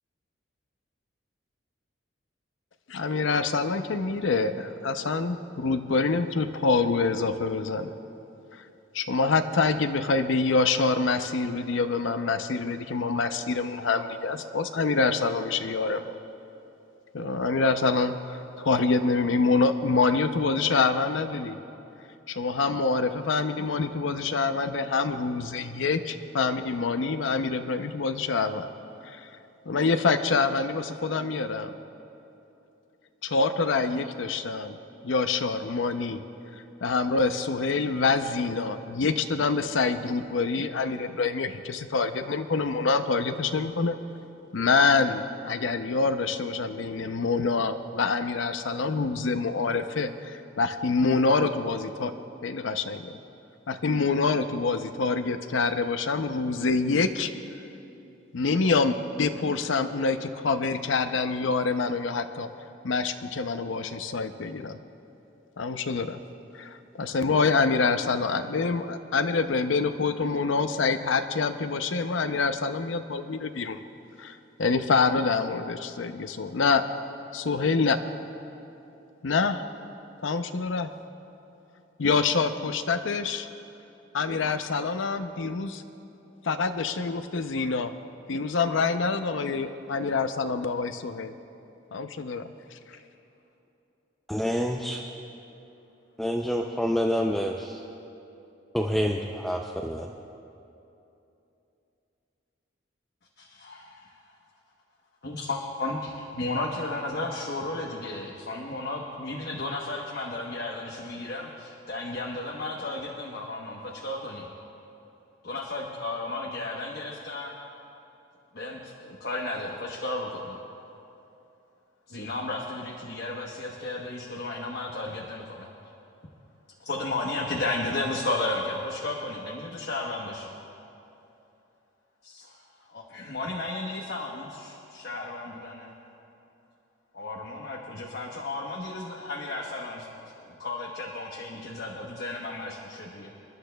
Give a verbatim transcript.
امیر ارسلان که میره اصلا رودباری نمیتونه پارو اضافه بزنه. شما حتی اگه بخوای به یاشار مسیر بدی یا به من مسیر بدی که ما مسیرمون هم دیگه است، باز امیر ارسلان میشه یارمون. امیر ارسلان تارگت نمیمه. مانیو تو بازی شهروند ندیدی؟ شما هم معارفه فهمیدی مانی تو بازی شهرونده، هم روز یک فهمیدی مانی و امیر ابراهیمی تو بازی شهروند. من یه فکت شهروندی واسه خودم میارم. چهار تا رأی یک داشتم، یاشار، مانی به همراه سهیل و زینا. یک دادم به سعید رودباری. امیر ابراهیمی که کسی تارگت نمیکنه، مونا هم تارگتش نمیکنه. من اگر یار داشته باشم بین مونا و امیر ارسلان، روز معارفه وقتی مونا رو تو بازی تا... خیلی قشنگه، وقتی مونا رو تو بازی تارگت کرده باشم، روز یک نمیام بپرسم اونایی که کاور کردن یار منو یا حتی مشکوک منو باشون سایت بگیرم. همون شو دارم. پس امروز آقای امیر ارسلان بریم. امیر ابراهیم بین خودت و مونا و سعید هرچی هم که باشه، امروز امیر ارسلان میاد بالا میره بیرون. یعنی فردا در موردش چیزای دیگه سو نه سهیل نه نه تمام شده رفت. یاشار کشتتش. امیر ارسلان هم دیروز فقط داشته میگفته زینا. دیروز هم رأی نداد آقای امیر ارسلان به آقای سهیل. تمام شده رفت. لنج لنج رو میخوام بدم به سهیل حرف بزن. این خانم مونا که به نظرم شوروله دیگه. خانم مونا میبینه دو نفر که من دارم گردنشون میگیرم دنگم دادن، منو تارگت نمیکنه. خانم مونا میخواد چیکار کنی؟ دو نفر کارمانو گردن گرفتن، بهم کاری نداره، میخواد چیکار بکنی؟ زینا هم رفته بود یکی دیگه رو وصیت کرده، هیچ کدوم اینا منو تارگت نمیکنه. خود مانی هم که دنگ داده امروز کاورم میکنه. میخواد چیکار کنی؟ نمیتونی تو شهروند باشی. مانی من اینو نمیفهمم، این شهروند بودنه آرمان از کجا فهم؟ چون آرمان دیروز امیر ارسلان کاور کرد با اون چینی که زد، تو ذهن من مشکوک شد دیگه.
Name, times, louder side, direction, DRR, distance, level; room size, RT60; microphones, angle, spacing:
voice 1, 2.9-7.9 8.5-8.6 8.9-16.1 17.1-21.6 22.3-28.7 29.1-29.3 29.7-31.7 33.2-34.8 35.0-36.2 36.8-44.0 44.5-52.1 52.4-53.1 53.7-57.3 58.3-62.5 62.8-64.8 65.6-66.2 66.5-73.8 74.2-76.8 77.3-78.0 79.2-79.6 80.2-80.9 82.0-83.5 84.1-85.8 86.4-87.9 88.3-91.3 91.9-92.5, left 4 dB, 85° left, 9 dB, 0.6 m, -26 dB
voice 2, 94.3-95.0 96.2-97.8 98.7-100.1, equal, ahead, 1 dB, 0.4 m, -27 dB
voice 3, 103.4-104.1 105.2-114.5 115.4-117.6 118.5-120.6 122.1-125.7 126.8-130.5 132.2-135.9 137.1-140.1 140.5-143.3, left 2 dB, 55° left, -1 dB, 1.0 m, -33 dB
28.5 x 11.5 x 2.3 m, 2.8 s
head